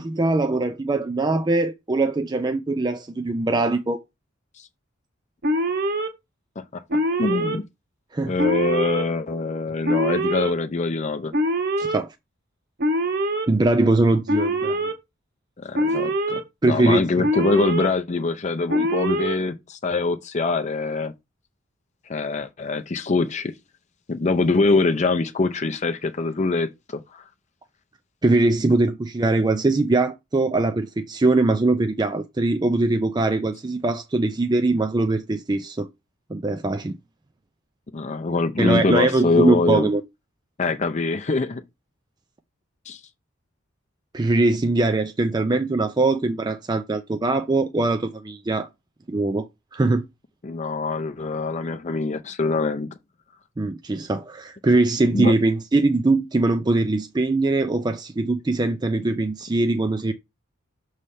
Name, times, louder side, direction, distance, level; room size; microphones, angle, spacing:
voice 1, 0.0-4.0 8.1-8.4 11.8-12.1 13.5-14.9 16.6-17.0 28.2-35.9 36.3-36.9 38.6-40.0 44.1-48.7 49.1-49.5 49.7-50.0 53.6-60.1, right 2 dB, 20° right, 0.4 m, -22 dB
Alarm, 5.4-6.1 6.9-7.6 8.4-9.0 9.8-10.5 11.3-12.0 12.8-13.5 14.3-14.9 15.7-16.4 17.2-17.9 18.7-19.4, right 1 dB, 50° right, 1.1 m, -23 dB
voice 2, 6.6-7.6 8.3-11.3 15.6-21.1 22.1-23.5 24.1-27.2 37.9-39.9 40.6-41.6 42.9-43.0 50.4-52.9 55.0-55.3, left 3 dB, 35° left, 0.5 m, -24 dB
6.5 x 3.2 x 5.5 m
head